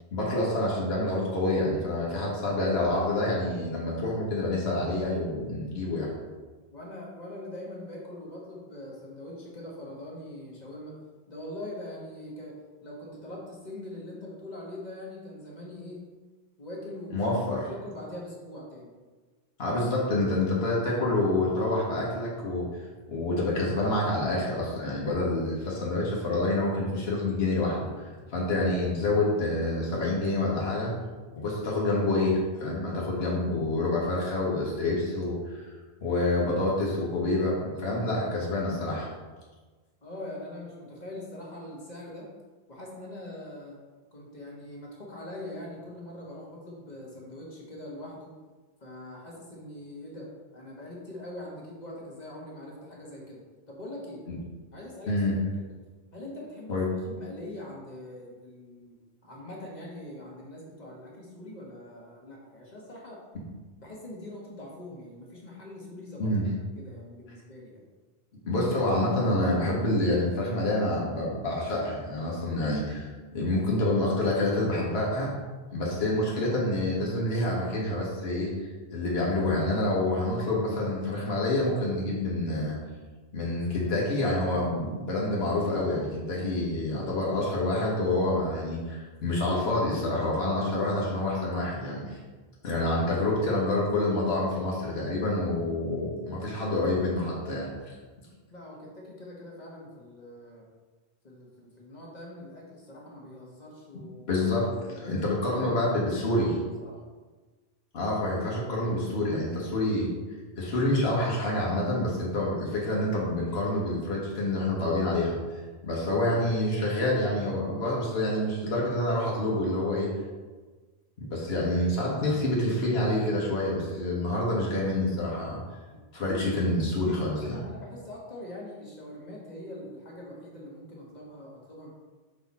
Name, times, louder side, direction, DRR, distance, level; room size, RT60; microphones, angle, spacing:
voice 1, 0.1-6.1 17.1-17.6 19.6-22.7 23.1-28.1 28.3-30.9 31.3-35.6 36.0-39.1 54.3-54.4 55.1-55.4 56.7-56.8 66.2-66.4 68.4-73.0 73.3-75.3 75.7-78.5 78.9-82.7 83.3-92.2 92.6-97.7 104.3-104.7 105.0-106.5 107.9-110.1 110.6-115.4 115.8-120.1 121.2-125.6 126.1-127.6, left 1 dB, 65° left, -4 dB, 1.5 m, -27 dB
voice 2, 6.7-10.9 11.3-12.5 12.8-16.0 16.6-18.9 40.0-42.3 42.7-43.8 44.1-48.3 48.8-50.3 50.5-53.4 53.7-54.2 54.7-55.6 56.1-56.8 57.0-58.9 59.2-63.2 63.8-66.3 66.8-67.8 98.5-100.6 101.2-104.3 104.9-106.4 106.8-106.9 125.9-126.0 127.4-131.9, left 1 dB, 40° left, -3 dB, 1.5 m, -42 dB
6.4 x 4.0 x 4.2 m, 1.3 s
omnidirectional pair, 1.1 m